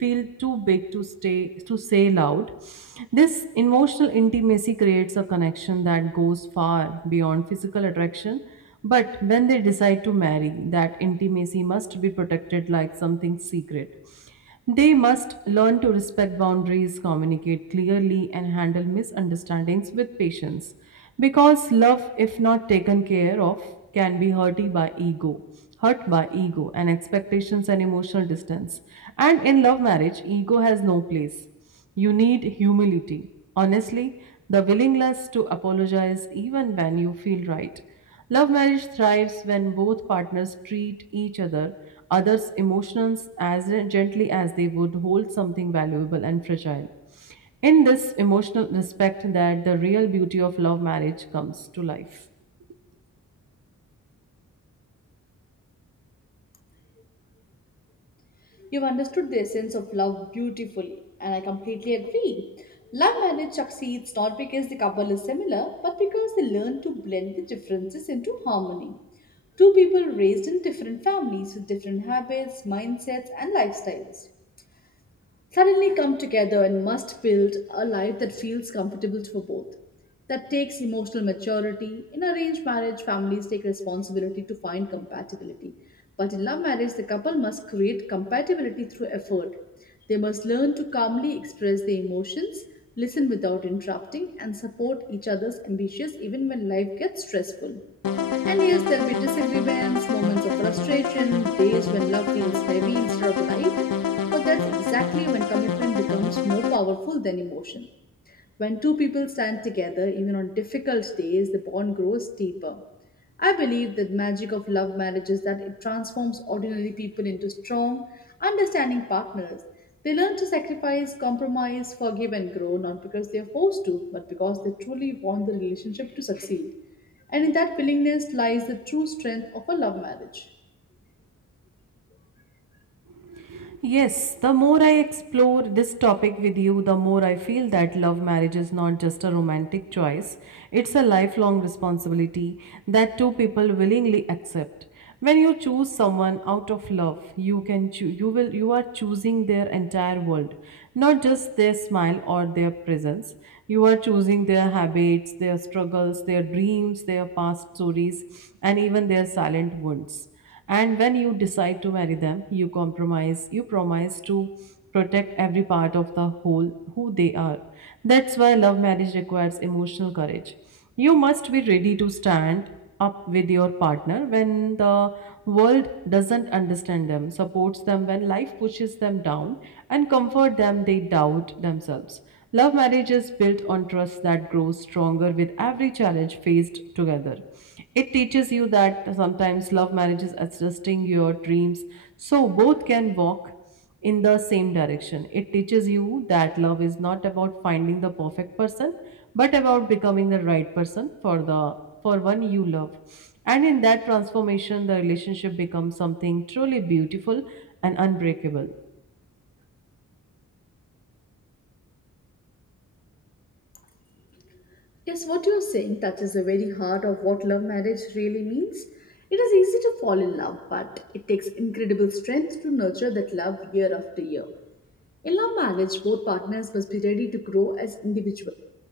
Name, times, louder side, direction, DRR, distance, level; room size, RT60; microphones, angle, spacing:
voice 1, 0.0-3.3 3.5-8.4 8.8-13.9 14.7-15.2 15.5-20.6 21.2-23.6 23.9-25.4 25.8-28.7 28.9-31.3 32.0-33.2 33.6-34.1 34.5-37.7 38.3-41.7 42.1-46.9 47.6-52.0 133.3-135.0 135.3-144.2 144.5-144.7 145.2-153.2 153.7-158.1 158.6-160.1 160.7-164.5 164.9-166.7 167.0-170.4 171.0-172.6 173.0-179.5 179.9-182.2 182.5-186.7 187.0-187.4 187.9-193.4 194.0-198.9 199.3-201.7 202.0-202.9 203.5-207.4 207.8-208.7, right 6 dB, 70° right, 11 dB, 1.2 m, -22 dB
voice 2, 58.7-62.5 62.9-69.0 69.6-74.1 75.5-79.6 80.3-85.7 86.2-89.5 90.1-92.6 93.0-97.8 98.4-103.8 104.3-107.9 108.6-112.8 113.4-118.1 118.4-119.6 120.0-126.7 127.3-130.5 215.1-218.8 219.3-224.5 225.2-228.5, left 2 dB, 25° left, 8 dB, 1.9 m, -25 dB
sound 1, 98.0-106.8, left 9 dB, 85° left, 0.9 m, -26 dB
23.5 x 22.5 x 6.6 m, 0.91 s
wide cardioid pair, 80°, 33 cm